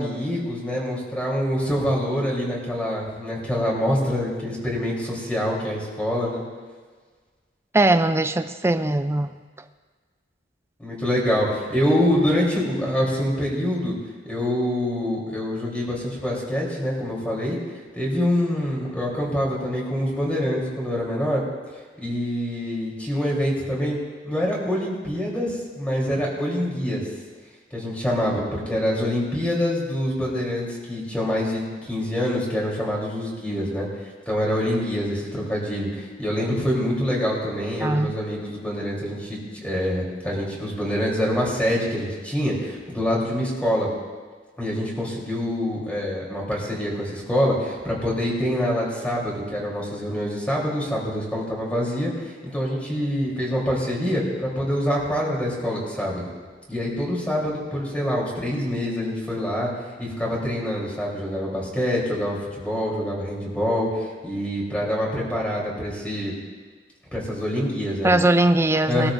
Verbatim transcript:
amigos, né? Mostrar um, o seu valor ali naquela, naquela mostra, aquele experimento social que é a escola, né? É, não deixa de ser mesmo. Muito legal. Eu, durante o- assim, um período, eu, eu joguei bastante basquete, né? Como eu falei. Teve um. Eu acampava também com os bandeirantes quando eu era menor. E tinha um evento também. Não era Olimpíadas, mas era Olimguias, que a gente chamava, porque eram as Olimpíadas dos bandeirantes que tinham mais de quinze anos, que eram chamados os guias, né? Então era Olimguias esse trocadilho. E eu lembro que foi muito legal também, eu e meus Ah, amigos dos Bandeirantes, a gente, é, a gente, os Bandeirantes era uma sede que a gente tinha do lado de uma escola. E a gente conseguiu é, uma parceria com essa escola para poder ir treinar lá de sábado, que eram nossas reuniões de sábado. Sábado a escola estava vazia, então a gente fez uma parceria para poder usar a quadra da escola de sábado. E aí todo sábado, por sei lá, uns três meses, a gente foi lá e ficava treinando, sabe? Jogava basquete, jogava futebol, jogava handball, e para dar uma preparada para esse, para essas Olimpíadas para as aí. Olinguias, né?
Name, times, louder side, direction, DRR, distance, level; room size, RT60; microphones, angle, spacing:
voice 1, 0.0-6.4 10.8-14.0 14.3-17.6 17.9-21.4 22.0-24.0 24.2-27.1 27.7-33.9 34.3-43.9 44.6-52.1 52.4-56.3 56.7-59.7 60.0-66.3 67.1-68.2 68.9-69.1, equal, 10° left, -4 dB, 3.7 m, -25 dB
voice 2, 7.7-9.3 37.8-38.1 68.0-69.1, right 2 dB, 15° right, 10 dB, 0.5 m, -20 dB
22.0 x 13.0 x 2.7 m, 1.5 s
head